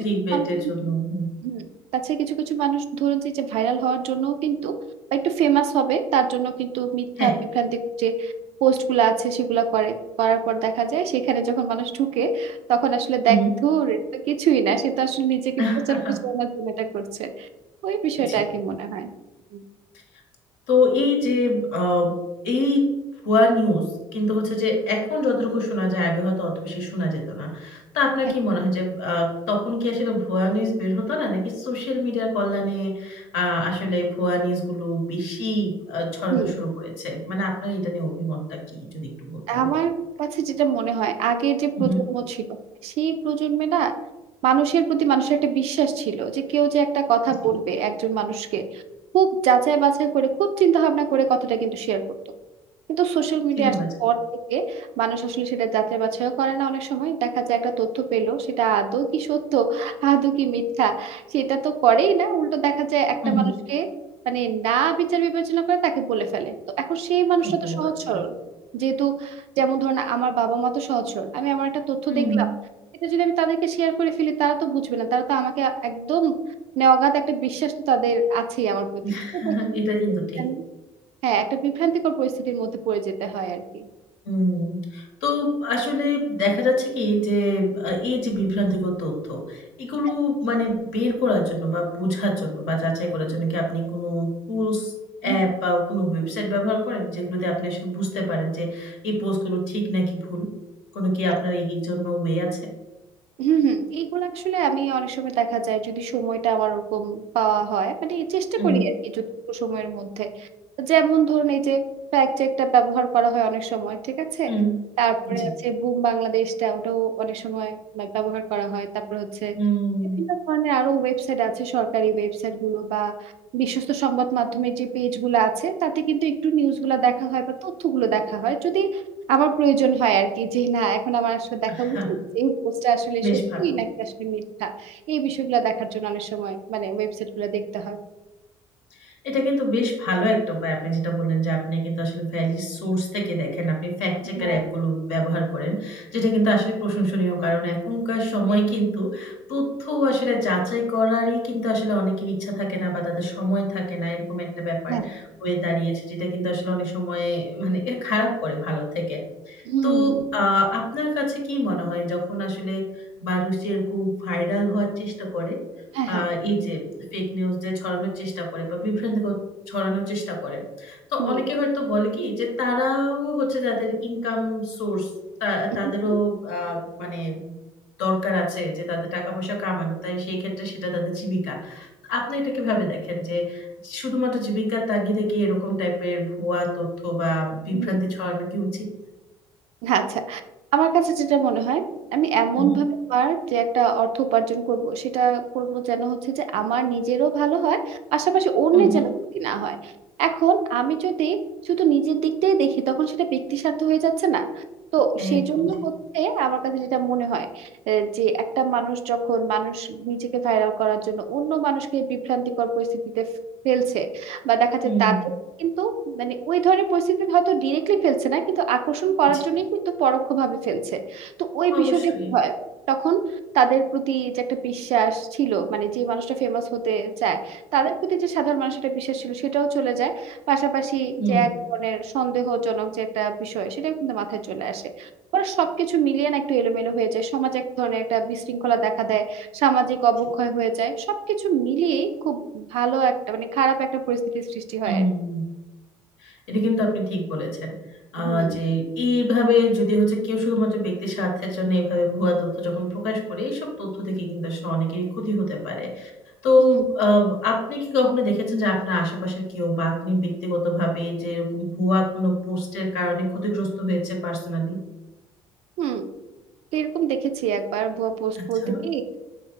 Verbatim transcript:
Clickbait এর জন্য। হুম। হুম, তাছাড়া কিছু, কিছু মানুষ ধরুন যে, যে ভাইরাল হওয়ার জন্যও কিন্তু বা একটু ফেমাস হবে তার জন্য কিন্তু মিথ্যা হ্যাঁ। বিভ্রান্তিক যে পোস্ট গুলা আছে সেগুলা করে। করার পর দেখা যায় সেখানে যখন মানুষ ঢুকে তখন আসলে দেখ হুম। ধুর এটা তো কিছুই না। সে তো আসলে নিজেকে প্রচার প্রচারণার জন্য এটা করছে। ওই বিষয়টা জি। আরকি মনে হয়। হুম। তো এই যে আ এই ভুয়া নিউজ কিন্তু হচ্ছে যে এখন যতটুকু শোনা যায় আগে হয়তো অত বেশি শোনা যেত না। তো আপনার কি মনে একদম। হয় যে আ তখন কি আসলে ভুয়া নিউজ বের হতো না? নাকি সোশ্যাল মিডিয়ার কল্যাণে আ আসলে ভুয়া নিউজ গুলো বেশি আ ছড়ানো হুম। শুরু করেছে? মানে আপনার এটা নিয়ে অভিমতটা কি যদি একটু বলতেন? আমার কাছে যেটা মনে হয় আগের যে হু, হু। প্রজন্ম ছিল, সেই প্রজন্মে না মানুষের প্রতি মানুষের একটা বিশ্বাস ছিল যে কেউ যে একটা কথা জি। বলবে একজন মানুষকে খুব যাচাই বাছাই করে খুব চিন্তাভাবনা করে কথাটা কিন্তু শেয়ার করত। কিন্তু সোশ্যাল ঠিক মিডিয়া আসার বলেছেন। পর থেকে মানুষ আসলে সেটা যাচাই বাছাইও করে না অনেক সময়। দেখা যায় একটা তথ্য পেল সেটা আদৌ কি সত্য, আদৌ কি মিথ্যা সেটা তো করেই না। উল্টো দেখা যায় হু, একটা হু। মানুষকে মানে না বিচার বিবেচনা করে তাকে বলে ফেলে। তো এখন সেই মানুষটা তো একদম সহজ বলেছেন। সরল। যেহেতু যেমন ধরুন আমার বাবা-মা তো সহজ সরল। আমি এমন একটা তথ্য হু, হু। দেখলাম, এটা যদি আমি তাদেরকে শেয়ার করে ফেলি তারা তো বুঝবে না। তারা তো আমাকে একদম মানে অগাধ একটা বিশ্বাস তো তাদের আছেই আমার প্রতি। তো দেখা এটা কিন্তু ঠিক। হ্যাঁ, একটা বিভ্রান্তিকর পরিস্থিতির মধ্যে পড়ে যেতে হয় আরকি। হুম। তো আসলে দেখা যাচ্ছে কি যে আ এই যে বিভ্রান্তিকর তথ্য, এগুলো হ্যাঁ। মানে বের করার জন্য বা বোঝার জন্য বা যাচাই করার জন্য কি আপনি কোনো টুলস, হুম, অ্যাপ বা কোনো ওয়েবসাইট ব্যবহার করেন? যেগুলোতে আপনি আসলে বুঝতে পারেন যে এই পোস্টগুলো ঠিক নাকি ভুল? কোনো কি আপনার এই জন্য ওয়ে আছে? হুম, হুম। এইগুলো আসলে আমি অনেক সময় দেখা যায় যদি সময়টা আমার ওরকম পাওয়া হয়, মানে চেষ্টা করি হুম, আরকি যতটুকু সময়ের মধ্যে। যেমন ধরুন এই যে ফ্যাক্ট চেক টা ব্যবহার করা হয় অনেক সময়, ঠিক আছে? হুম। তারপরে জি। আছে বুম বাংলাদেশটা ওটাও অনেক সময় বা ব্যবহার করা হয়। তারপরে হচ্ছে হুম, বিভিন্ন ধরনের আরো ওয়েবসাইট আছে সরকারি ওয়েবসাইট গুলো বা বিশ্বস্ত সংবাদ মাধ্যমের যে পেজ গুলো আছে তাতে কিন্তু একটু নিউজ গুলা দেখা হয় বা তথ্যগুলো দেখা হয়। যদি আমার প্রয়োজন হয় আরকি যে না এখন আমার আসলে দেখা উচিত যে এই পোস্টটা আসলে বেশ সত্যি ভালো। নাকি আসলে মিথ্যা। এই বিষয়গুলা দেখার জন্য অনেক সময় মানে ওয়েবসাইট গুলা দেখতে হয়। এটা কিন্তু বেশ ভালো একটা উপায়। আপনি যেটা বললেন যে, আপনি কিন্তু আসলে ভ্যালিড সোর্স থেকে দেখেন। আপনি ফ্যাক্ট চেকার হ্যাঁ, অ্যাপগুলো ব্যবহার করেন। যেটা কিন্তু আসলে প্রশংসনীয়। কারণ এখনকার সময় কিন্তু তথ্য আসলে যাচাই করারই কিন্তু আসলে অনেকের ইচ্ছা থাকে না বা তাদের সময় থাকে না। এরকম একটা ব্যাপার হ্যাঁ। হয়ে দাঁড়িয়েছে। যেটা কিন্তু আসলে অনেক সময় মানে এ খারাপ করে ভালোর থেকে। তো হুম, আ আপনার কাছে কি মনে হয় যখন আসলে মানুষ এরকম ভাইরাল হওয়ার চেষ্টা করে, হ্যাঁ, আ হ্যাঁ। এই যে ফেক নিউজ যে ছড়ানোর চেষ্টা করে বা বিভ্রান্তিকর ছড়ানোর চেষ্টা করে। তো হুম, অনেকে হয়তো বলে কি যে তারাও হচ্ছে যাদের ইনকাম সোর্স তা হুম, তাদেরও হুম। আ মানে দরকার আছে যে তাদের টাকা-পয়সা কামানো। তাই সেই ক্ষেত্রে সেটা তাদের জীবিকা। আপনি এটা কিভাবে দেখেন যে শুধুমাত্র জীবিকার তাগিদে কি এরকম টাইপের ভুয়া তথ্য বা হুম। বিভ্রান্তি ছড়ানো কি উচিত? আচ্ছা। আমার কাছে যেটা মনে হয়, আমি হু, হু। এমনভাবে আমার যে একটা অর্থ উপার্জন করব, সেটা করব যেন হচ্ছে যে আমার নিজেরও ভালো হয়, পাশাপাশি হু, অন্যের হু। যেন ক্ষতি না হয়। এখন আমি যদি শুধু নিজের দিকটাই দেখি, তখন সেটা ব্যক্তিস্বার্থ হয়ে যাচ্ছে না? তো একদম সেজন্য ঠিক। হচ্ছে আমার কাছে যেটা মনে হয় এ যে একটা মানুষ যখন মানুষ নিজেকে ভাইরাল করার জন্য অন্য মানুষকে বিভ্রান্তিকর পরিস্থিতিতে ফ ফেলছে বা দেখা যায় হুম, তাদের কিন্তু মানে ওই ধরনের পরিস্থিতিতে হয়তো ডিরেক্টলি ফেলছে না। কিন্তু আকর্ষণ করার জি, জন্যই কিন্তু পরোক্ষভাবে ফেলছে। তো ওই বিষয়টা কি অবশ্যই। হয়? তখন তাদের প্রতি যে একটা বিশ্বাস ছিল, মানে যে মানুষটা ফেমাস হতে চায়, তাদের প্রতি যে সাধারণ মানুষের একটা বিশ্বাস ছিল সেটাও চলে যায়। পাশাপাশি যে হুম, এক ধরনের সন্দেহজনক যে একটা বিষয় সেটাও কিন্তু মাথায় চলে আসে। পরে সবকিছু মিলিয়ে না একটু এলোমেলো হয়ে যায়। সমাজে এক ধরনের একটা বিশৃঙ্খলা দেখা দেয়। সামাজিক জি। অবক্ষয় হয়ে যায়। সবকিছু মিলিয়েই খুব ভালো একটা মানে খারাপ একটা পরিস্থিতির সৃষ্টি হয় আরকি। হুম। এটা কিন্তু আপনি ঠিক বলেছেন। আ হুম, যে এইভাবে যদি হচ্ছে কেউ শুধুমাত্র ব্যক্তির স্বার্থের জন্য এভাবে ভুয়া তথ্য যখন প্রকাশ করে, এইসব তথ্য থেকে কিন্তু আসলে অনেকেরই ক্ষতি হতে পারে। তো হুম, আ আপনি কি কখনো দেখেছেন যে আপনার আশেপাশের কেউ বা আপনি ব্যক্তিগতভাবে যে এরকম ভুয়া কোনো পোস্টের কারণে ক্ষতিগ্রস্ত হয়েছে পার্সোনালি? হুম। তো এরকম দেখেছি একবার ভুয়া পোস্ট আচ্ছা। বলতে কি?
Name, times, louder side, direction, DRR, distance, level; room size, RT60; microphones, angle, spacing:
voice 1, 0.0-1.3 7.2-7.3 13.3-13.5 15.6-16.1 18.3-18.4 20.7-22.2 22.4-22.9 23.2-39.4 41.8-42.0 53.6-53.9 63.2-63.6 67.4-68.2 72.1-72.4 79.0-80.4 84.2-94.9 95.2-100.5 100.9-102.7 108.6-108.9 114.5-114.8 115.3-115.5 119.5-120.2 131.7-132.1 133.2-133.8 139.0-165.6 166.1-169.4 169.7-175.1 175.4-177.5 178.0-188.9 192.5-192.8 198.7-199.1 205.2-205.7 214.8-215.3 221.7-222.3 231.2-231.4 244.8-245.5 246.2-247.7 248.1-256.1 256.4-264.8 268.4-268.8, equal, 70° left, 1 dB, 0.8 m, -25 dB
voice 2, 1.9-4.8 5.1-8.3 8.6-15.6 15.9-17.5 17.8-19.1 19.5-19.6 36.3-36.5 39.5-42.6 42.8-44.0 44.4-48.8 49.1-52.0 52.9-53.7 54.0-54.2 54.5-63.9 64.3-68.4 68.7-72.5 73.0-76.4 76.8-79.0 79.5-79.8 80.4-80.6 81.2-83.9 95.2-95.4 103.4-110.5 110.8-111.8 112.1-114.5 115.0-119.6 120.2-129.0 129.3-133.3 133.6-138.0 144.3-144.6 154.9-155.0 159.7-160.2 165.9-166.2 171.2-171.4 176.0-176.2 187.7-188.0 189.8-190.4 190.7-191.8 192.1-199.9 200.2-204.6 204.9-212.9 213.2-213.3 213.6-215.2 215.6-222.6 222.9-223.2 223.5-245.1 248.2-248.6 256.6-256.8 265.8-266.0 266.7-269.0, right 7 dB, 60° right, 9 dB, 0.4 m, -23 dB
3.6 x 3.0 x 3.0 m, 1.1 s
hypercardioid pair, 55°, 12 cm